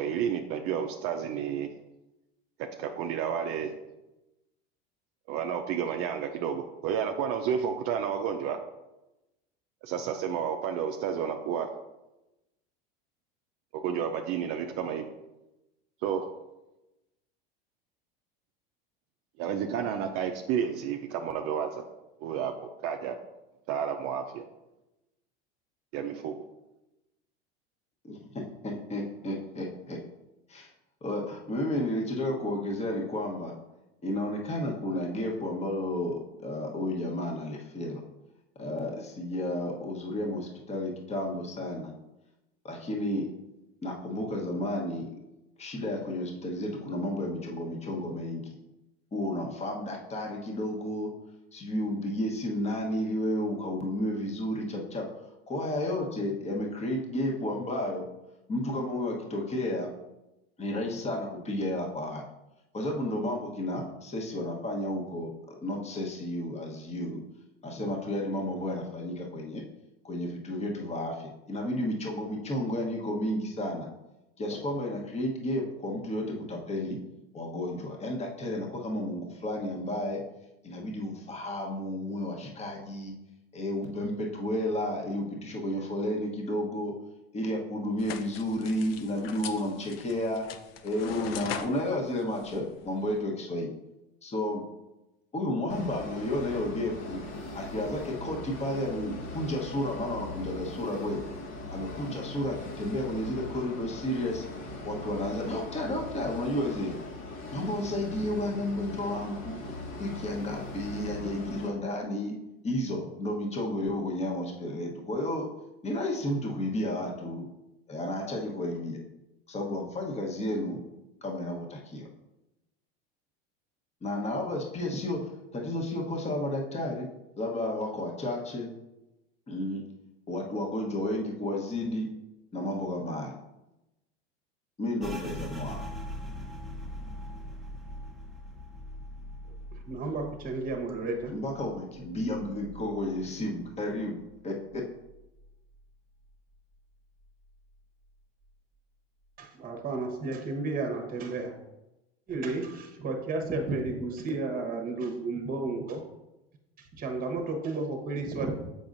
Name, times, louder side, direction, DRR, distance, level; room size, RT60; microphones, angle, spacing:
voice 1, 0.0-1.7 2.6-3.7 5.3-8.6 9.8-11.7 13.7-15.0 16.0-16.3 19.4-21.8 22.2-23.2 23.7-24.4 25.9-26.3, right 8 dB, 50° right, 5 dB, 0.6 m, -31 dB
voice 2, 28.0-30.0 30.5-30.7 31.0-33.5 34.0-38.0 38.6-41.9 42.6-43.3 43.8-45.1 45.6-48.5 49.1-51.1 51.5-55.1 55.5-58.0 58.5-59.9 60.6-62.2 62.7-65.3 65.6-67.2 67.6-69.6 70.0-73.9 74.4-77.0 77.3-80.2 80.6-83.1 83.5-86.9 87.3-90.4 90.8-93.7 94.2-94.6 95.3-97.2 97.5-101.2 101.7-104.4 104.8-107.0 107.5-112.4 112.6-115.4 115.8-117.5 117.9-119.0 119.5-120.8 121.2-122.1 124.0-125.2 125.5-127.1 127.4-128.7 129.5-129.8 130.3-132.1 132.5-133.4 134.8-135.8 141.3-144.2 144.4-144.8, left 1 dB, 20° left, 0 dB, 1.1 m, -32 dB
sound 1, 88.0-93.2, left 8 dB, 70° left, 0.6 m, -41 dB
sound 2, 95.7-111.7, left 2 dB, 55° left, 1.2 m, -40 dB
sound 3, 135.0-144.4 144.7-145.9 146.3-146.7 147.2-147.8, equal, ahead, 0.7 m, -43 dB
voice 3, 139.9-141.3 149.4-151.5 152.3-156.0 157.0-158.5, right 3 dB, 30° right, 4 dB, 1.1 m, -32 dB
6.8 x 5.4 x 2.6 m, 0.97 s
hypercardioid pair, 90°, 31 cm